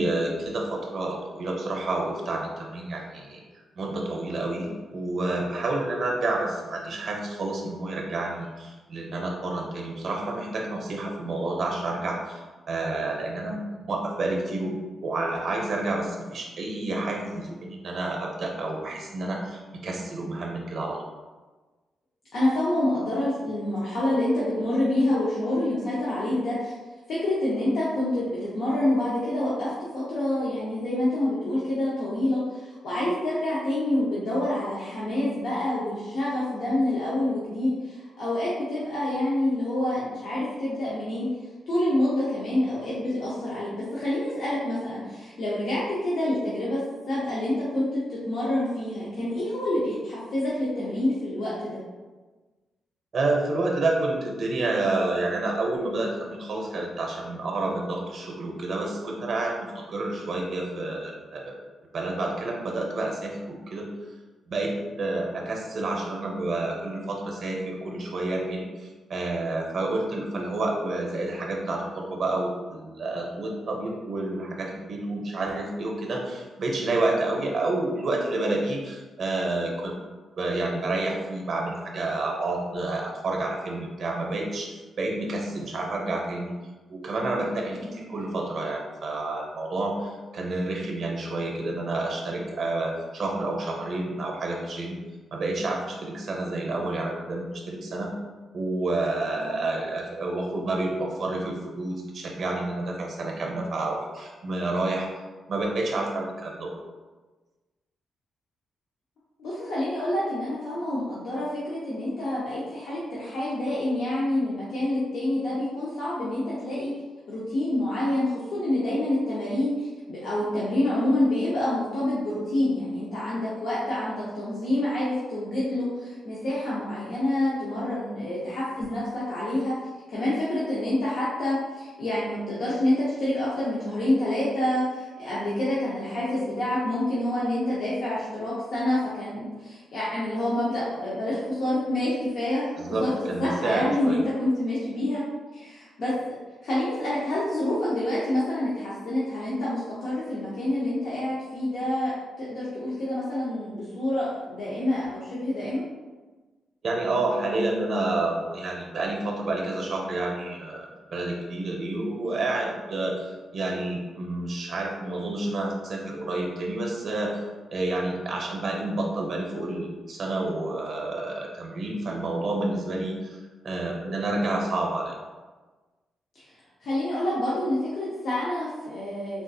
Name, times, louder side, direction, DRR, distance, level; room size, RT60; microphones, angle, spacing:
voice 1, 0.0-3.4 3.8-12.4 12.7-14.7 15.0-21.0 53.1-61.5 61.9-63.9 64.5-80.0 80.4-86.5 86.9-94.9 95.3-98.1 98.5-105.1 105.5-106.8 142.8-144.2 156.8-167.4 167.7-173.4 173.6-175.2, right 2 dB, 45° right, 1 dB, 0.6 m, -29 dB
voice 2, 22.3-26.7 27.1-41.3 41.7-46.8 47.1-51.8 87.8-88.1 99.3-99.6 109.4-116.9 117.3-129.7 130.1-145.2 145.5-146.1 146.6-155.8 176.3-176.5 176.8-179.4, left 1 dB, 60° left, -8 dB, 0.7 m, -27 dB
3.5 x 2.3 x 2.6 m, 1.3 s
wide cardioid pair, 145°, 0 cm